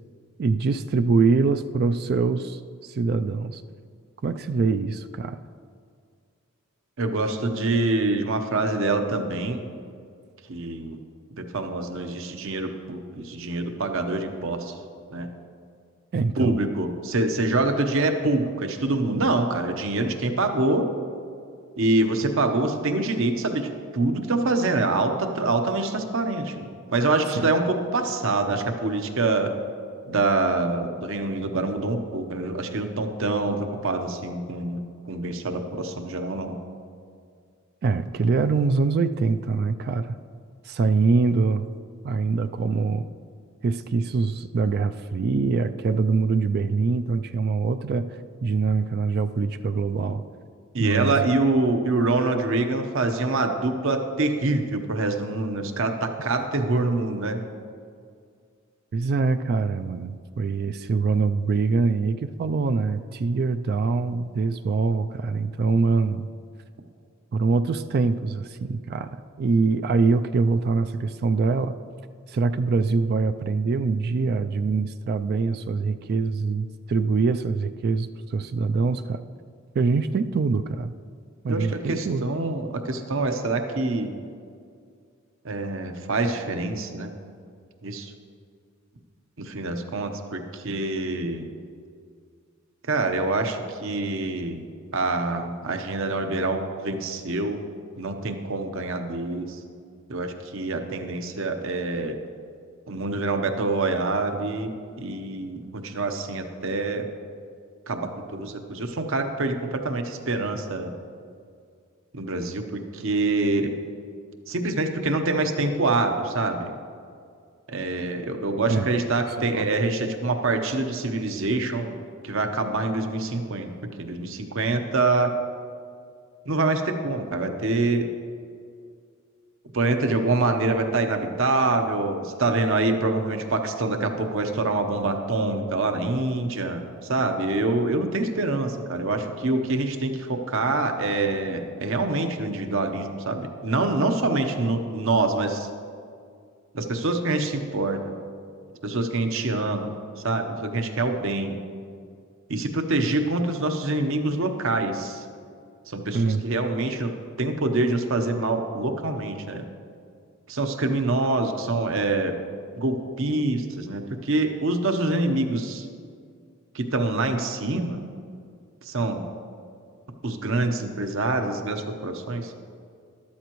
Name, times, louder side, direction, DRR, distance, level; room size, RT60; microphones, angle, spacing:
voice 1, 0.4-3.6 4.2-5.4 16.1-16.5 27.4-27.5 37.8-40.2 40.6-41.7 42.0-43.1 43.6-48.1 48.4-50.2 50.8-51.1 58.9-66.3 67.3-71.8 72.3-79.2 79.7-80.9 81.4-82.3 118.7-118.9 119.5-119.7 156.1-156.4, right 4 dB, 50° right, 10 dB, 0.3 m, -24 dB
voice 2, 7.0-9.7 10.5-11.0 11.3-14.7 15.1-15.3 16.4-20.9 21.8-29.5 30.0-36.6 50.7-57.4 81.5-84.1 85.4-87.1 87.8-88.1 89.4-91.5 92.9-94.6 94.9-97.6 98.0-99.6 100.1-102.2 102.9-104.7 105.0-107.1 107.9-110.9 112.1-113.7 114.5-116.7 117.7-122.0 122.2-123.7 124.0-125.3 126.5-128.1 129.7-145.7 146.7-148.1 148.8-149.9 150.2-151.6 152.5-155.2 155.9-159.6 160.5-162.3 162.7-165.9 166.7-168.0 168.8-169.2 170.2-172.5, right 2 dB, 65° right, 6 dB, 0.9 m, -25 dB
13.0 x 12.5 x 3.1 m, 2.2 s
head